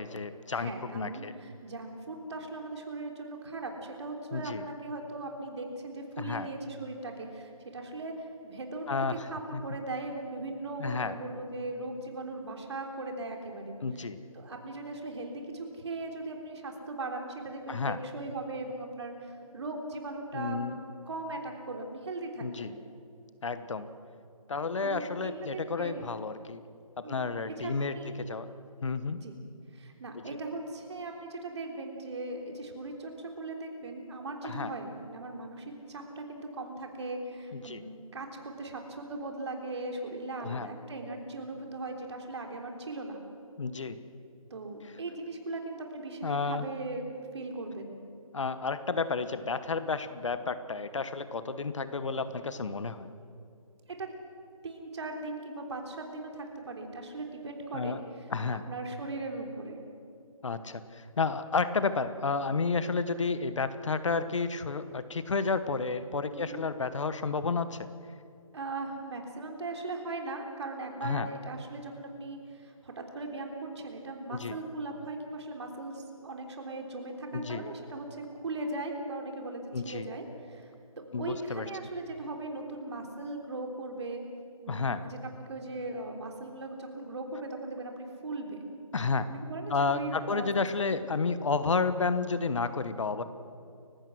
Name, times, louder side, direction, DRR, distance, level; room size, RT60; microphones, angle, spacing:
voice 1, 0.0-1.3 4.3-4.6 6.2-6.5 8.9-9.6 10.8-11.1 13.8-14.2 17.7-18.0 20.3-20.8 22.4-22.7 23.4-23.9 24.5-26.6 27.0-28.5 28.8-29.2 34.4-34.7 37.5-37.8 40.4-40.7 43.6-44.0 46.2-46.6 48.3-53.1 57.7-58.0 58.3-58.6 60.4-67.9 71.0-71.3 74.3-74.6 77.3-77.6 79.7-80.1 81.1-81.7 84.7-85.0 88.9-89.3 89.7-93.2, left 4 dB, 55° left, 12 dB, 1.2 m, -31 dB
voice 2, 0.5-13.8 14.3-22.8 24.8-26.1 27.0-28.2 29.1-29.4 29.7-43.2 44.5-48.0 53.9-54.1 54.6-58.0 58.7-59.8 66.3-66.7 68.5-80.7 81.2-84.2 84.6-85.2 85.5-88.7 89.3-90.5 90.8-91.0, right 2 dB, 50° right, 2 dB, 3.5 m, -39 dB
29.5 x 16.0 x 6.3 m, 2.4 s
figure-of-eight pair, 165°, 18 cm